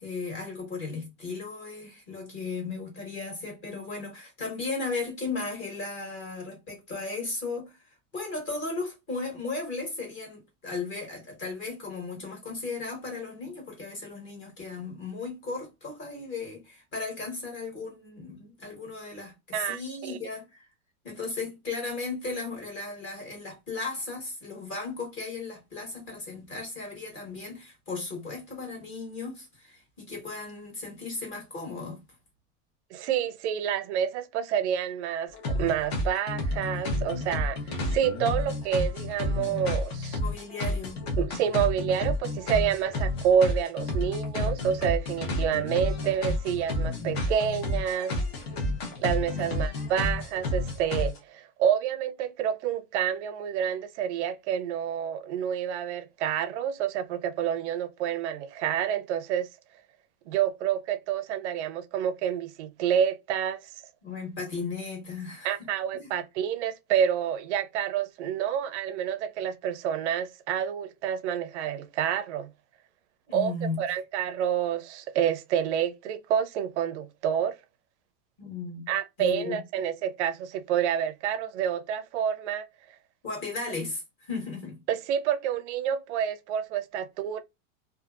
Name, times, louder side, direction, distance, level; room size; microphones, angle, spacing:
voice 1, 0.0-20.7 21.0-32.0 40.2-41.0 49.3-49.6 64.0-65.7 65.9-66.1 73.3-73.8 78.4-78.9 79.2-79.6 83.2-84.8, left 3 dB, 25° left, 1.3 m, -36 dB
voice 2, 32.9-40.2 41.2-48.2 49.0-59.5 60.3-63.6 65.4-72.5 73.3-73.5 73.8-77.6 78.9-82.7 84.9-87.4, right 9 dB, 50° right, 0.5 m, -28 dB
sound 1, 35.3-51.2, left 1 dB, 45° left, 1.0 m, -30 dB
2.6 x 2.4 x 2.4 m
supercardioid pair, 160°, 45 cm